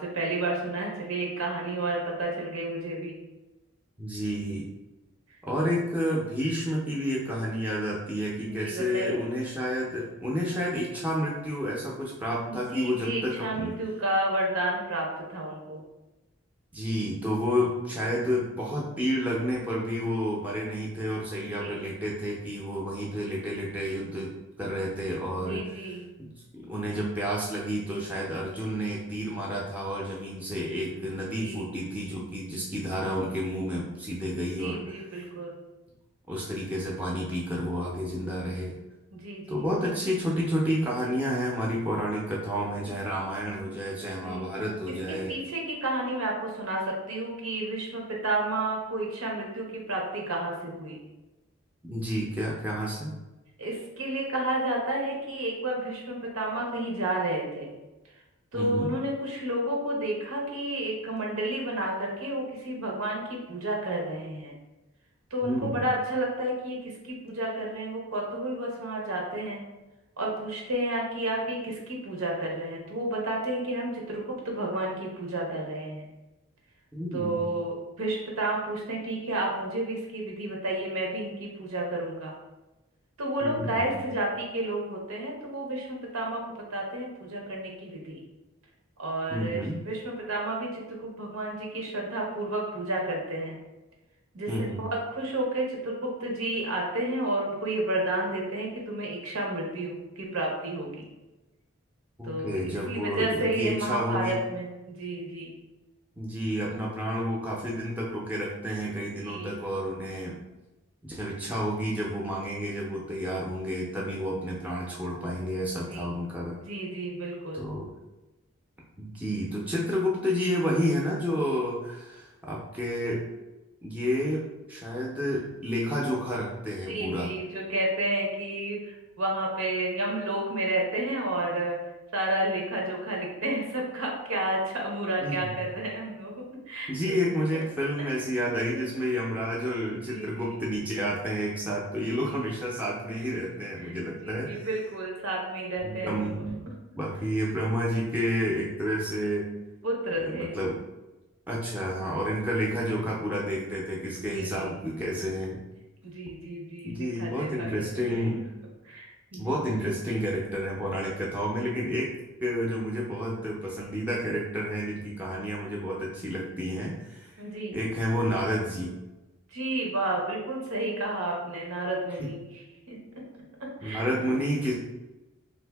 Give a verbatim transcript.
से पहली बार सुना, चलिए एक कहानी और पता चल गई मुझे भी। जी। और एक भीष्म की भी एक कहानी याद आती है कि जी, कैसे बताइए। उन्हें शायद उन्हें शायद इच्छा मृत्यु ऐसा कुछ प्राप्त था कि जी, वो जी, जब तक इच्छा अपनी। मृत्यु का वरदान प्राप्त था उनको। जी, तो वो शायद बहुत तीर लगने पर भी वो मरे नहीं थे और सैया पे जी, लेटे थे कि वो वहीं पे लेटे लेटे युद्ध कर रहे थे। और जी, जी, उन्हें जब प्यास लगी तो शायद अर्जुन ने तीर मारा था और जमीन से एक नदी जी, फूटी थी जो कि जिसकी धारा उनके मुंह में सीधे गई जी, और जी, बिल्कुल। उस तरीके से पानी पीकर वो आगे जिंदा रहे। जी, तो जी, बहुत अच्छी छोटी छोटी कहानियां हैं हमारी पौराणिक कथाओं में, चाहे रामायण हो जाए चाहे जी। महाभारत हो इसके जाए। पीछे की कहानी मैं आपको सुना सकती हूँ कि भीष्म पितामह को इच्छा मृत्यु की प्राप्ति कहाँ से हुई। जी, क्या कहाँ से? इसके लिए कहा जाता है कि एक बार भीष्म पितामह कहीं जा रहे थे, तो हम्म। उन्होंने कुछ लोगों को देखा कि एक मंडली बना करके वो किसी भगवान की पूजा कर रहे हैं। तो उनको हम्म। बड़ा अच्छा लगता है कि ये किसकी पूजा कर रहे हैं, वो कौतूहलवश वहां जाते हैं और पूछते हैं कि आप ये किसकी पूजा कर रहे हैं। तो वो बताते हैं कि हम चित्रगुप्त भगवान की पूजा कर रहे हैं। हम्म। तो भीष्म पितामह पूछते हैं ठीक है, आप मुझे भी इसकी विधि बताइए, मैं भी इनकी पूजा करूंगा। तो वो लोग हम्म। कायस्थ जाति के लोग होते हैं, तो वो भीष्म पितामह को बताते हैं पूजा करने की विधि। और हम्म। भीष्म पितामह भी चित्रगुप्त भगवान जी की श्रद्धा पूर्वक पूजा करते हैं, जिससे हम्म। बहुत खुश होकर चित्रगुप्त जी आते हैं और उनको ये वरदान देते हैं कि तुम्हें इच्छा मृत्यु की प्राप्ति होगी। तो ओके, जब इसी वो वजह से उनकी ये इच्छा होगी। महाभारत में। जी, जी, जी, अपना प्राण वो काफी दिन तक रोके रखते हैं, कई दिनों जी, तक, और उन्हें जब इच्छा होगी, जब वो मांगेंगे, जब वो तैयार होंगे, तभी वो अपने प्राण छोड़ पाएंगे, ऐसा जी, था उनका। जी, जी, बिल्कुल। तो जी, तो चित्रगुप्त जी ये वही है ना जो आपके, ये शायद लेखा जोखा रखते हैं जी, पूरा। जी, जो कहते हैं कि वहां पे यमलोक में रहते हैं और सारा लेखा जोखा लिखते हैं सबका, क्या अच्छा बुरा क्या कर रहे हैं हम लोग। जी, एक मुझे एक फिल्म ऐसी याद आई जिसमें यमराज और जी, जी, चित्रगुप्त नीचे आते हैं एक साथ, तो ये लोग हमेशा साथ में ही रहते हैं मुझे जी, लगता है। जी, बिल्कुल साथ में ही रहते हैं हम, दोनों। बाकी ये ब्रह्मा जी के एक तरह से पुत्र अ, थे। मतलब, अच्छा हाँ, और इनका लेखा जोखा पूरा देखते थे किसके जी, जी, हिसाब कैसे हैं। जी, जी, जी, जी, लेखा बहुत जोखा करते इंटरेस्टिंग, हैं। बहुत इंटरेस्टिंग कैरेक्टर है पौराणिक कथाओं में। लेकिन एक जो मुझे बहुत पसंदीदा कैरेक्टर है जिनकी कहानियां मुझे बहुत अच्छी लगती हैं, जी, एक है वो नारद जी। जी, वाह, बिल्कुल सही कहा आपने, नारद मुनि। नारद मुनि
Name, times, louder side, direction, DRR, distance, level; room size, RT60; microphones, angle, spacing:
voice 1, 0.0-3.1 8.5-9.2 12.5-15.8 21.4-21.9 25.3-26.0 31.1-31.7 34.4-35.6 39.1-39.6 44.1-44.5 44.9-51.0 53.6-57.7 58.5-64.6 65.3-69.6 70.2-76.1 77.1-82.3 83.2-86.4 86.7-88.2 89.0-93.6 94.3-101.1 102.2-105.5 109.2-109.5 115.9-116.2 116.7-117.6 126.9-131.8 132.1-136.3 136.7-136.9 138.0-138.1 140.1-140.6 142.2-142.4 143.8-144.0 144.2-146.3 149.8-150.5 154.1-154.7 156.0-157.7 158.1-158.2 158.8-159.6 167.4-167.8 169.5-172.5 172.9-173.0 173.6-174.0, right 1 dB, 90° right, -1 dB, 0.9 m, -31 dB
voice 2, 4.0-4.6 5.4-13.8 16.7-24.3 24.6-25.6 26.2-26.3 26.5-34.9 36.3-38.8 39.5-45.3 51.8-53.1 58.5-58.9 65.4-65.8 76.9-77.5 83.4-84.0 89.3-89.8 94.5-94.9 102.2-104.3 106.2-110.4 111.0-116.6 117.5-117.9 119.0-123.3 123.8-127.3 135.2-135.5 136.9-144.7 145.8-146.6 147.0-149.5 150.2-150.8 151.5-155.6 156.8-158.4 159.4-162.1 162.4-167.3 167.7-168.9 172.2-172.3 173.8-174.7, equal, 5° right, -4 dB, 0.5 m, -30 dB
2.7 x 2.6 x 3.4 m, 1.0 s
head